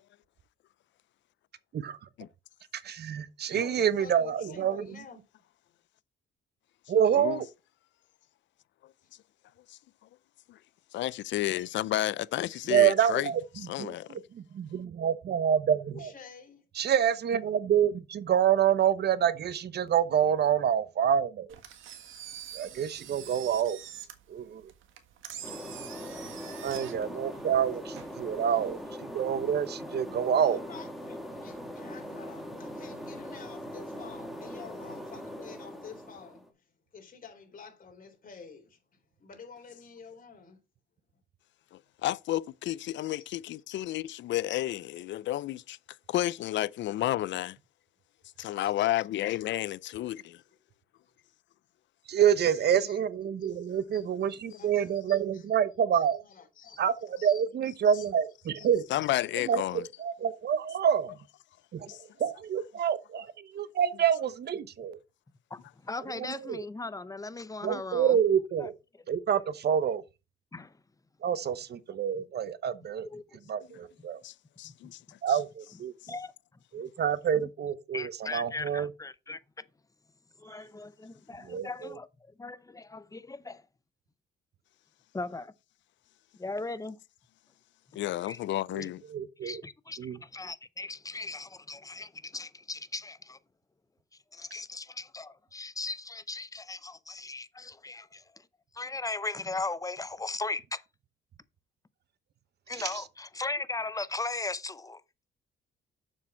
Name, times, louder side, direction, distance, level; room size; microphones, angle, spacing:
voice 1, 2.7-4.9 6.9-7.5 12.7-13.4 13.8-13.9 14.3-16.1 16.8-21.5 22.5-23.8 24.3-24.7 26.6-30.6 52.1-56.2 56.8-56.9 57.2-58.8 59.4-59.6 60.0-61.1 61.7-65.0 66.1-66.6 67.6-68.8 69.1-70.0 71.2-73.1 73.5-74.2 75.2-75.9 76.7-78.9 81.5-82.0 88.7-88.8 89.1-89.6 90.0-90.2 102.7-102.8, right 8 dB, 55° right, 0.9 m, -27 dB
voice 2, 3.5-5.2 15.9-16.7 20.1-20.3 26.4-26.7 28.5-28.6 30.4-40.6 48.6-49.1 50.5-50.6 51.1-51.2 52.5-53.0 53.4-53.5 53.9-54.1 54.5-55.6 55.9-56.8 57.2-57.4 57.8-58.1 58.5-58.7, left 5 dB, 45° left, 3.5 m, -49 dB
voice 3, 7.1-7.4 9.7-9.8 10.5-10.6 10.9-13.3 13.6-14.2 41.7-45.8 46.1-47.6 48.4-50.4 52.7-52.8 54.5-54.6 58.9-59.8 61.9-62.0 74.2-75.0 76.0-76.1 87.9-89.0, left 14 dB, 70° left, 0.4 m, -31 dB
Engine, 21.5-28.8, right 10 dB, 80° right, 1.6 m, -46 dB
sound 1, 25.4-36.5, equal, ahead, 2.2 m, -41 dB
voice 4, 65.8-68.2 68.6-68.7 70.5-70.7 73.0-73.2 76.1-76.3 77.9-79.4 80.4-82.1 82.4-83.6 85.1-85.5 86.4-87.0 88.3-88.4 89.4-93.4 94.3-98.2 98.7-100.8 102.7-105.0, left 3 dB, 15° left, 0.6 m, -37 dB
7.2 x 6.2 x 4.4 m
cardioid pair, 90°, 20 cm